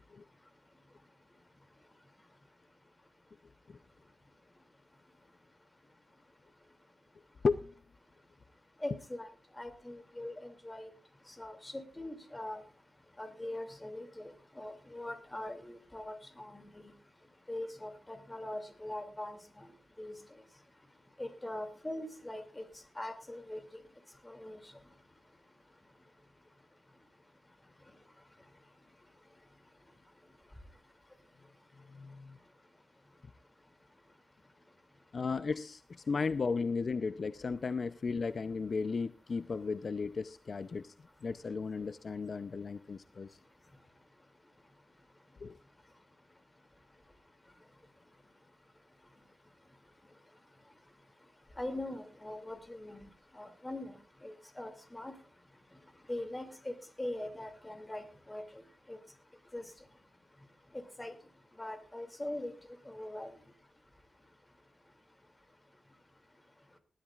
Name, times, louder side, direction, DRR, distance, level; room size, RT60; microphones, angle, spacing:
voice 1, 8.8-9.3 9.6-10.9 11.3-12.6 13.2-16.9 17.5-19.7 20.0-20.2 21.2-22.6 23.0-23.6 24.2-24.7 51.6-53.0 53.3-53.9 54.2-55.1 56.1-58.6 58.9-59.0 59.5-59.6 61.0-61.1 61.6-62.5 62.9-63.3, left 1 dB, 15° left, 7 dB, 2.7 m, -42 dB
voice 2, 31.9-32.4 35.1-40.9 41.2-43.4 45.4-45.6, left 4 dB, 50° left, 12 dB, 0.6 m, -35 dB
20.5 x 13.0 x 2.5 m, 0.39 s
wide cardioid pair, 120°, 0 cm